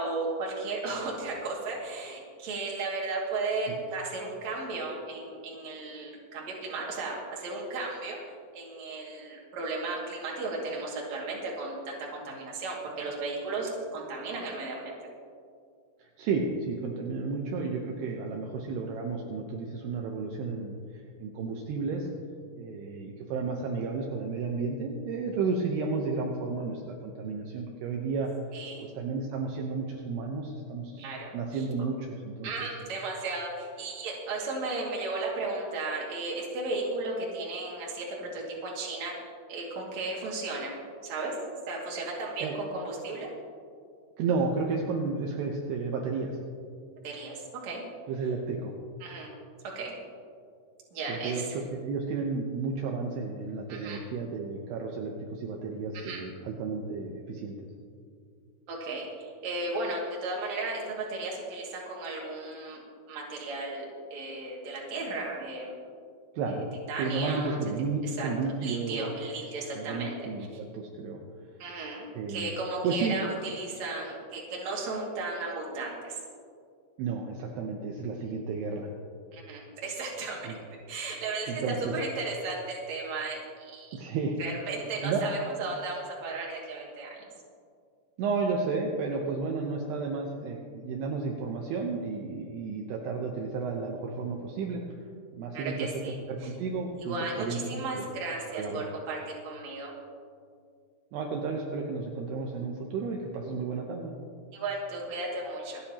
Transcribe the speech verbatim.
o cualquier otra cosa que la verdad puede hacer un cambio en, en el cambio climático, o sea, hacer un cambio en el problema climático que tenemos actualmente con tanta contaminación, porque los vehículos contaminan el medio ambiente. Sí, sí, contaminan mucho y yo creo que a lo mejor si lográramos, como tú dices, una revolución en, en combustibles eh, y que fueran más amigables con el medio ambiente, eh, reduciríamos de gran forma nuestra contaminación, porque hoy día pues Sí, también estamos siendo muchos humanos, estamos claro. naciendo muchos, entonces, Mm, demasiado. Y y eso me, me llevó a la pregunta, eh, este vehículo que tienen así, este prototipo en China, eh, ¿con qué funciona? ¿Sabes? O sea, ¿funciona también con eh, combustible? no, creo que es con es, este, baterías, Baterías. Ok. es eléctrico. Ujú, ok. Ya, Sí, te digo, es. creo que ellos tienen mucho avance en en la Ujú, tecnología de carros eléctricos y baterías, eh, ujú. altamente eficientes. Ok. Eh, bueno, de todas maneras, estas baterías se utilizan con algún material eh, de la Tierra, eh, eh, Claro, sí, normalmente titanio, es ese el tipo. li es el Exacto, litio, litio, el litio, el litio exactamente. y otros, creo. Ujú, que Eh, como pues sí, quiera utilizan, que, que no son tan abundantes. no, exactamente, esa es la siguiente guerra. Ujú, En exactamente. La verdad es que está súper entonces, interesante el tema y sí, realmente no no, sabemos a dónde vamos a parar de aquí a veinte años. no, yo sé, pero, pues, bueno, no está de más, eh, llenarnos de información y y tratar de utilizarla de la mejor forma posible. Me ha sido Claro un que placer sí. platicar contigo, tus Igual, experiencias, muchísimas eh, gracias por clave. compartir conmigo. No, al contrario, espero que nos encontremos en un futuro y que pases muy buena tarde. Igual tú, cuídate mucho.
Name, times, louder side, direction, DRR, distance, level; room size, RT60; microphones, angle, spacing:
voice 1, 0.0-14.9 28.5-28.9 31.0-31.7 32.4-39.1 39.5-40.7 41.0-41.3 41.7-43.3 47.0-47.8 49.0-49.3 49.8-49.9 50.9-51.6 53.7-54.0 55.9-56.3 58.7-62.8 63.1-65.8 66.5-66.6 66.9-67.6 68.0-68.3 68.6-70.1 71.6-76.2 79.3-80.6 80.9-84.0 84.4-87.1 95.5-96.5 97.0-99.9 104.5-105.8, right 3 dB, 45° right, -3 dB, 2.7 m, -35 dB
voice 2, 16.2-22.1 22.6-28.3 28.8-31.0 31.3-32.5 42.4-42.6 44.2-46.3 48.1-48.7 51.1-57.5 66.3-66.7 67.0-69.2 69.7-71.2 72.1-72.5 72.8-73.2 77.0-78.9 80.4-80.6 81.5-81.9 83.9-84.4 85.0-85.2 88.2-94.8 95.3-98.1 98.5-98.9 101.1-104.1, right 4 dB, 80° right, 0 dB, 2.4 m, -32 dB
27.0 x 10.5 x 3.0 m, 2.3 s
omnidirectional pair, 6.0 m